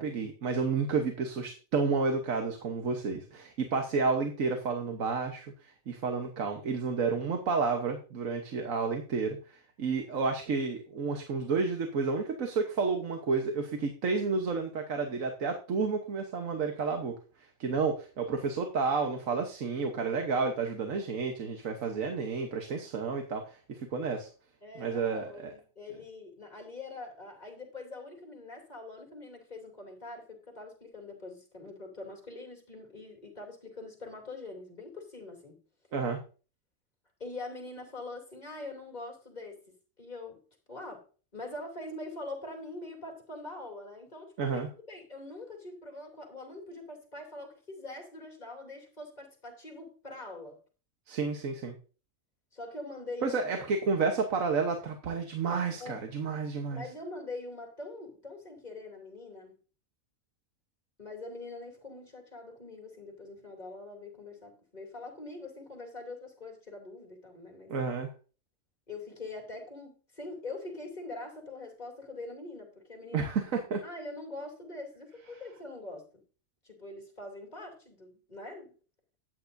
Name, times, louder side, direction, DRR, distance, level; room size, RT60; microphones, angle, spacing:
voice 1, 0.0-17.1 17.4-24.3 24.8-25.5 35.9-36.2 44.4-44.7 51.1-51.8 53.2-56.9 67.7-68.1 73.1-73.8, right 4 dB, 80° right, 4 dB, 1.6 m, -31 dB
voice 2, 24.6-35.6 37.2-40.4 40.7-41.0 41.3-44.6 44.9-50.6 52.5-53.4 55.8-56.0 56.7-59.5 61.0-67.7 68.9-73.3 73.8-76.2 76.6-78.8, left 2 dB, 30° left, 1 dB, 3.0 m, -43 dB
13.0 x 9.5 x 2.7 m, 0.37 s
omnidirectional pair, 1.4 m